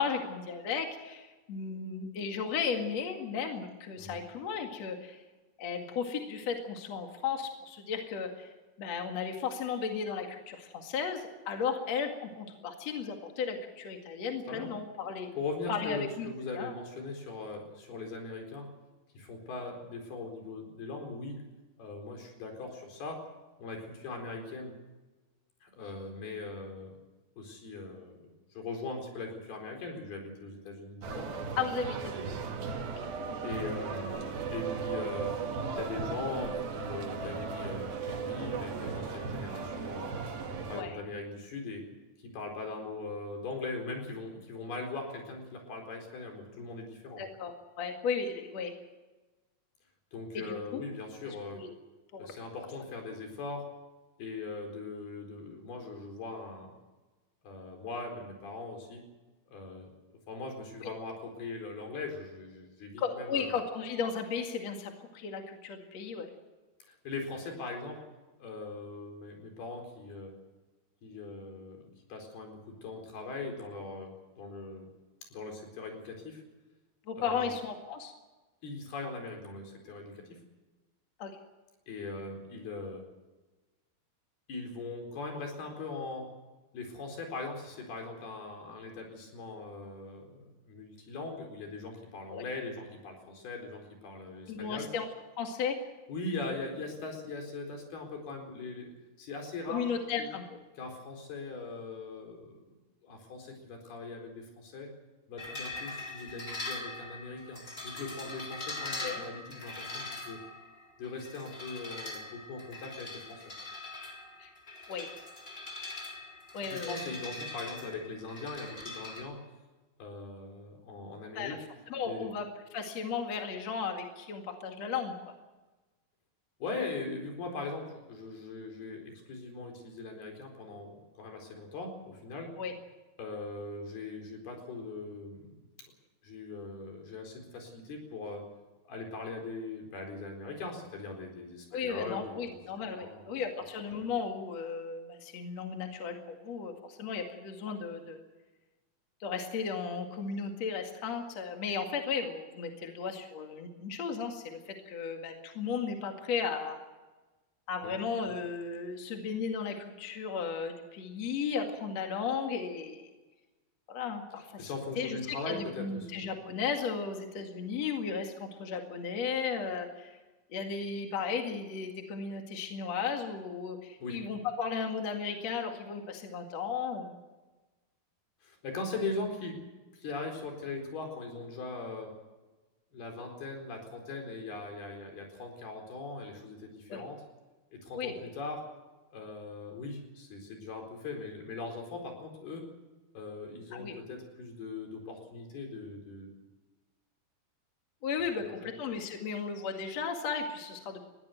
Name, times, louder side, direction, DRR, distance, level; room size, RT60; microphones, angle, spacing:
voice 1, 0.0-5.2 5.6-15.3 15.7-16.3 16.5-16.7 31.6-32.7 40.7-41.0 47.2-48.7 50.3-50.8 51.5-51.7 52.1-52.3 60.8-60.9 63.0-66.3 77.1-78.1 81.2-81.3 92.3-92.4 94.5-95.1 95.4-95.8 99.7-100.4 109.0-109.2 114.4-114.5 114.9-115.1 116.5-117.0 121.3-121.6 121.9-122.5 122.7-125.3 132.6-132.7 141.7-148.2 149.2-156.8 157.7-163.1 163.9-164.7 165.0-170.2 170.5-177.2 186.9-187.0 187.9-188.3 193.7-193.9 198.0-201.1, left 6 dB, 50° left, 3 dB, 2.8 m, -35 dB
voice 2, 15.4-18.7 19.1-21.4 21.8-23.2 23.6-24.7 25.6-26.9 27.4-31.3 33.4-34.2 34.5-35.4 35.8-40.1 40.7-41.9 42.2-47.3 50.1-51.7 52.2-53.7 54.2-56.7 57.4-59.0 59.5-59.9 60.3-63.5 66.9-68.0 68.4-70.3 71.0-74.9 75.3-76.4 77.2-77.5 78.6-80.4 81.9-83.1 84.5-86.3 86.7-94.9 96.1-98.9 99.2-99.9 100.2-100.3 100.8-102.7 103.0-104.9 105.3-110.4 111.0-113.4 116.7-119.4 120.0-121.6 122.0-122.3 126.6-132.5 133.2-135.6 136.2-138.5 138.9-142.5 142.8-143.2 157.8-157.9 164.6-166.2 174.0-174.2 178.4-179.6 179.9-182.1 182.9-187.2 187.7-188.7 189.1-192.7 193.1-196.3 198.4-198.7, left 3 dB, 75° left, 3 dB, 6.3 m, -40 dB
sound 1, 31.0-40.8, right 5 dB, 70° right, 3.9 m, -36 dB
sound 2, 105.4-119.2, left 2 dB, 15° left, 3.2 m, -42 dB
21.0 x 16.5 x 7.8 m, 1.2 s
omnidirectional pair, 4.5 m